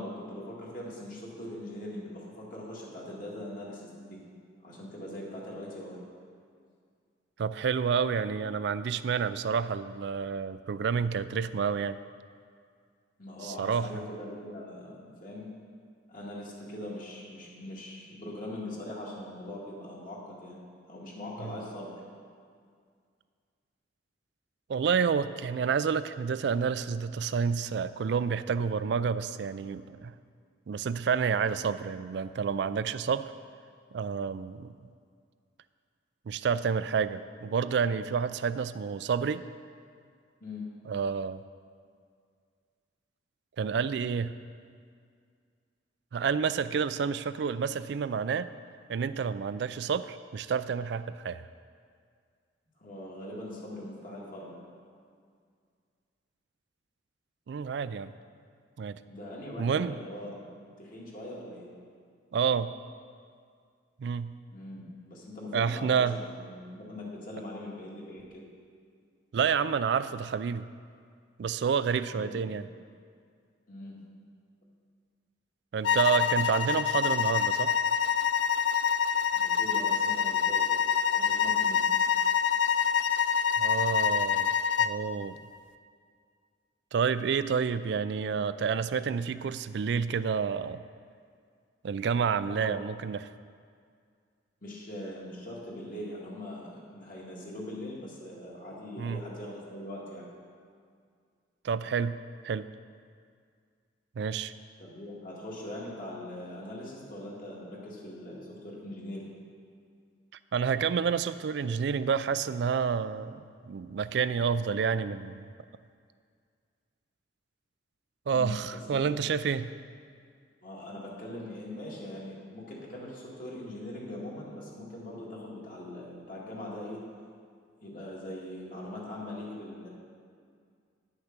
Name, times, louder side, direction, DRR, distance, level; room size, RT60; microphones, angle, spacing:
voice 1, 0.0-4.2 4.6-6.0 13.2-15.5 16.1-20.6 20.9-22.0 40.4-40.6 52.8-54.6 59.1-60.4 60.8-61.7 64.5-68.4 72.1-72.6 73.7-74.0 79.3-81.9 92.4-92.8 94.6-100.3 104.8-109.3 118.3-119.2 120.6-127.0 127.8-129.9, left 1 dB, 45° left, -4 dB, 2.1 m, -41 dB
voice 2, 7.4-12.0 13.4-14.0 21.4-21.6 24.7-30.1 30.7-33.3 33.9-34.7 36.3-39.4 40.9-41.4 43.6-44.3 46.1-48.5 48.9-51.4 57.5-58.1 58.8-59.0 59.6-60.0 62.3-62.7 64.0-64.3 65.5-66.2 69.3-70.7 71.4-72.6 75.7-77.7 83.6-84.5 84.8-85.4 86.9-90.8 91.8-93.3 99.0-99.2 101.6-102.2 102.4-102.7 104.2-104.5 110.5-115.5 118.3-119.7, right 6 dB, 65° right, 14 dB, 0.3 m, -29 dB
sound 1, 75.8-85.0, left 7 dB, 70° left, 0.4 m, -26 dB
9.8 x 6.5 x 6.0 m, 2.1 s
head